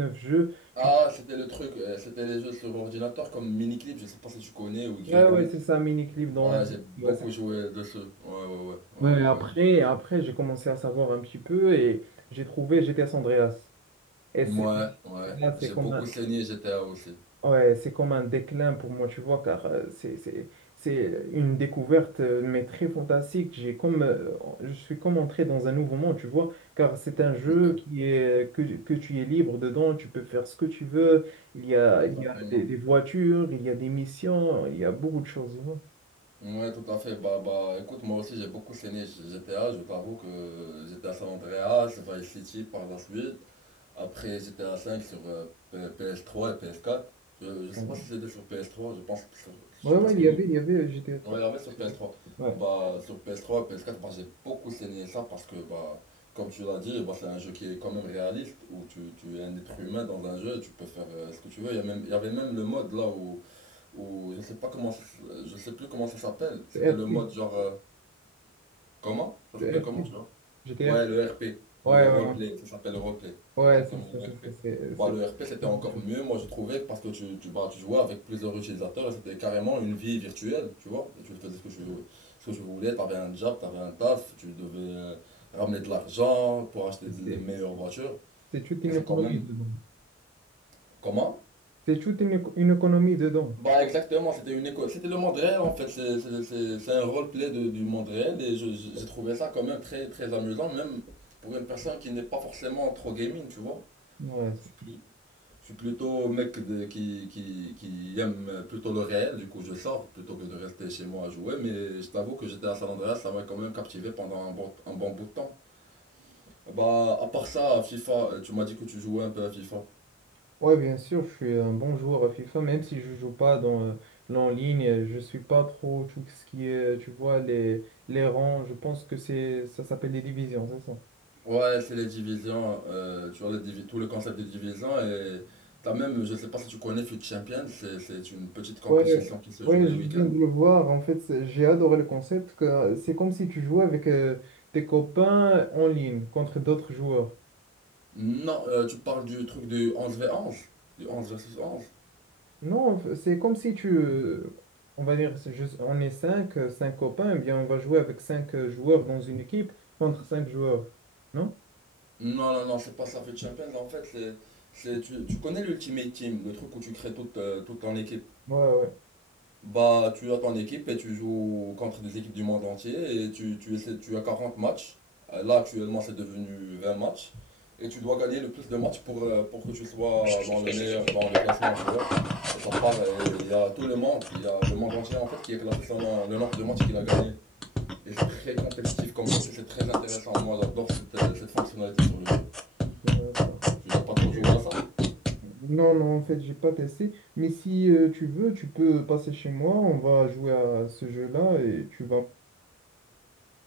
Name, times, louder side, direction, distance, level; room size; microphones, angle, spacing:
voice 1, 0.0-0.6 5.1-6.6 7.0-7.1 9.0-12.1 12.3-13.6 14.3-14.5 15.3-16.0 17.4-20.5 20.8-35.8 47.8-48.0 49.8-51.2 52.4-52.6 66.7-67.2 69.6-69.8 70.7-71.0 71.9-72.4 73.6-74.3 74.6-75.0 87.3-87.4 88.5-89.8 91.9-93.6 104.2-104.6 120.6-124.0 124.3-127.8 128.1-131.0 138.9-139.3 139.6-147.3 152.6-154.5 155.0-159.7 160.0-160.8 161.3-161.5 168.5-168.9 192.9-193.6 194.2-194.5 195.4-202.2, right 4 dB, 65° right, 0.5 m, -25 dB
voice 2, 0.8-5.4 6.4-9.5 14.4-17.2 27.6-27.7 32.0-32.6 36.4-43.4 43.9-47.1 47.4-50.4 51.2-52.2 52.5-56.0 56.3-67.8 69.0-70.2 70.8-71.6 71.9-74.5 74.9-88.2 88.8-89.5 91.0-91.4 93.6-101.1 101.4-103.8 104.8-105.0 105.6-115.5 116.3-116.4 116.7-119.8 131.4-139.1 139.6-140.3 148.1-150.7 151.0-151.9 162.2-164.4 164.7-168.2 169.6-174.9 175.3-177.3 177.8-182.1 182.5-187.4 188.0-192.4 193.8-194.8, right 1 dB, 40° right, 1.4 m, -31 dB
sound 1, 180.2-183.9 184.2-185.5 185.7-186.6 186.8-187.2 187.6-188.2 188.6-189.5 189.8-191.3 191.6-191.7 192.0-195.3, equal, 5° left, 0.6 m, -26 dB
4.6 x 3.7 x 3.1 m
head